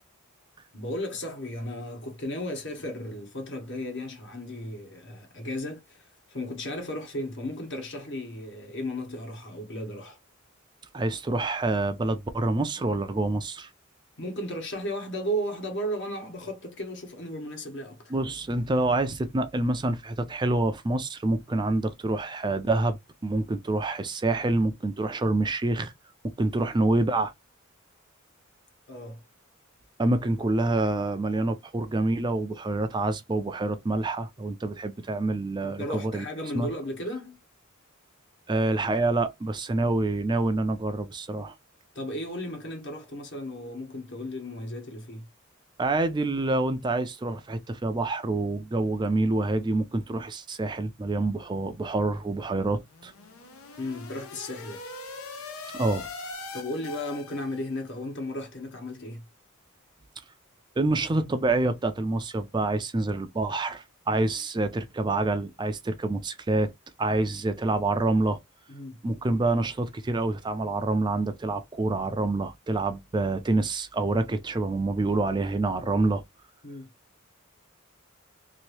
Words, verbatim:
بقول لك صاحبي، انا كنت ناوي اسافر الفتره الجايه دي عشان عندي آه، اجازه. فما كنتش عارف اروح فين، فممكن ترشح لي آه، ايه مناطق اروحها او بلاد اروحها؟ عايز تروح آه، بلد بره مصر ولا جوه مصر؟ ممكن ترشح لي واحده جوه واحده بره، وانا اقعد اخطط كده واشوف انهي مناسب ليا اكتر. بص، انت لو عايز تتنقل مثلا في حتت حلوة في مصر، ممكن عندك تروح آه، دهب، ممكن تروح الساحل، ممكن تروح شرم الشيخ، ممكن تروح نويبع. اه. أماكن كلها مليانة بحور جميلة وبحيرات عذبة وبحيرات مالحة لو انت بتحب تعمل انت رحت ريكفري حاجه من دول لجسمك. قبل كده؟ آه، الحقيقة لا، بس ناوي ناوي ان انا اجرب الصراحة. طب ايه، قول لي مكان انت رحته مثلا وممكن تقول لي المميزات اللي فيه. عادي، لو انت عايز تروح في حتة فيها بحر وجو جميل وهادي ممكن تروح الساحل، مليان بحو- بحار وبحيرات. امم انت رحت الساحل يعني. اه. طب قول لي بقى ممكن اعمل ايه هناك، او انت لما رحت هناك عملت ايه؟ النشاطات الطبيعية بتاعت المصيف بقى، عايز تنزل البحر، عايز تركب عجل، عايز تركب موتوسيكلات، عايز تلعب على الرملة. مم. ممكن بقى نشاطات كتير أوي تتعمل على الرملة، عندك تلعب كورة على الرملة، تلعب آه، تنس أو راكت شبه ما بيقولوا عليها هنا على الرملة. مم.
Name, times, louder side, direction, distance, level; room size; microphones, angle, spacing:
voice 1, 0.7-10.2 14.2-18.1 28.9-29.2 35.6-37.4 41.9-45.2 53.8-54.8 56.5-59.2 68.7-69.0 76.6-76.9, equal, 60° left, 1.3 m, -35 dB
voice 2, 10.9-13.7 18.1-23.0 23.2-25.9 26.2-27.3 30.0-36.2 36.5-36.7 38.5-41.5 45.8-53.1 55.7-56.1 60.8-66.7 67.0-68.4 69.0-76.2, right 2 dB, 20° right, 0.4 m, -27 dB
sound 1, 52.8-57.8, left 4 dB, 85° left, 0.7 m, -41 dB
2.9 x 2.7 x 3.0 m
head